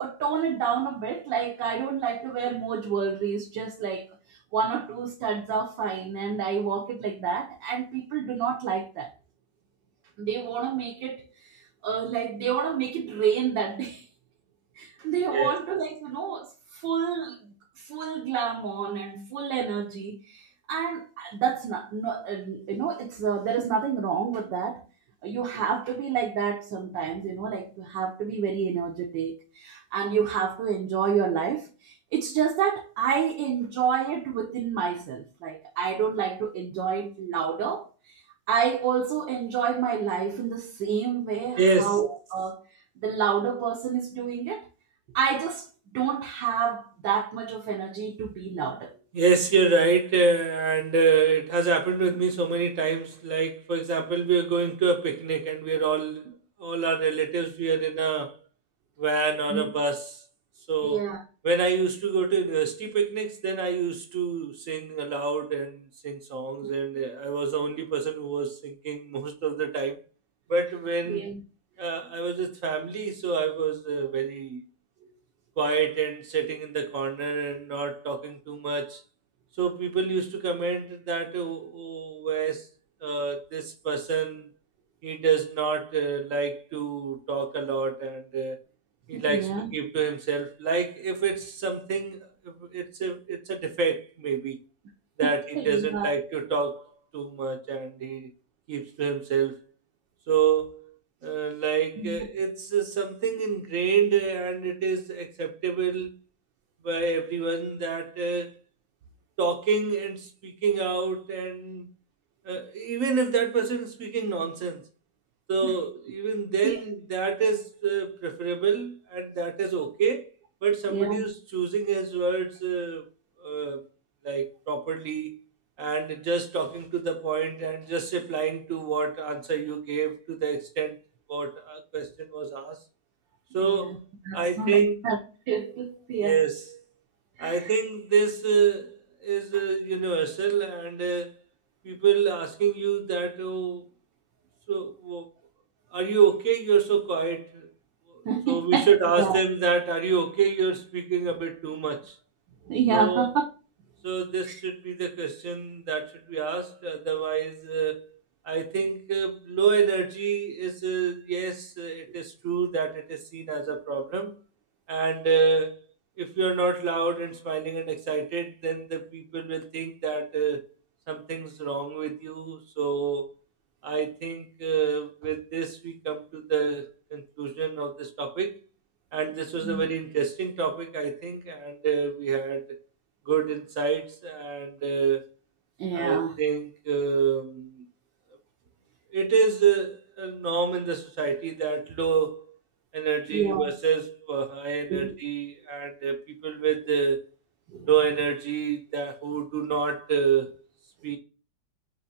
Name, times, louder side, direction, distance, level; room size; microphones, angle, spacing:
voice 1, 0.0-9.1 10.2-14.1 14.8-24.8 25.2-42.6 43.0-44.7 45.1-49.0 59.5-59.7 60.8-61.2 66.6-66.7 71.1-71.4 89.1-89.7 95.2-95.3 95.6-96.1 102.0-102.3 115.6-115.8 116.6-116.8 120.9-121.2 133.6-134.0 134.3-135.2 135.5-136.4 137.4-137.7 148.2-148.9 149.2-149.4 152.6-153.5 154.4-154.5 162.1-162.2 179.6-179.8 185.8-186.3 193.3-193.7 194.9-195.2 197.7-197.9, right 7 dB, 80° right, 1.3 m, -29 dB
voice 2, 41.6-42.0 49.1-56.3 56.6-58.4 59.0-60.2 60.7-61.0 61.4-70.0 70.5-71.3 71.8-74.6 75.6-79.0 79.6-82.7 83.0-84.5 85.0-88.6 89.1-94.6 95.2-96.8 97.1-98.3 98.7-99.6 100.3-100.8 101.2-106.1 106.8-108.5 109.4-111.9 112.5-114.8 115.5-120.3 120.6-123.1 123.4-123.8 124.2-125.4 125.8-131.0 131.3-132.8 133.5-134.0 134.3-134.9 136.2-136.6 137.4-139.0 139.2-141.3 141.8-143.8 144.7-145.3 145.9-147.7 148.5-152.1 152.9-153.3 154.0-158.1 158.5-164.3 164.9-165.8 166.2-170.6 171.1-173.3 173.8-178.5 179.1-182.6 183.3-185.2 185.9-187.7 189.1-192.4 192.9-197.2 197.9-200.5 201.0-201.2, right 6 dB, 65° right, 0.8 m, -27 dB
5.7 x 3.1 x 2.6 m
omnidirectional pair, 1.9 m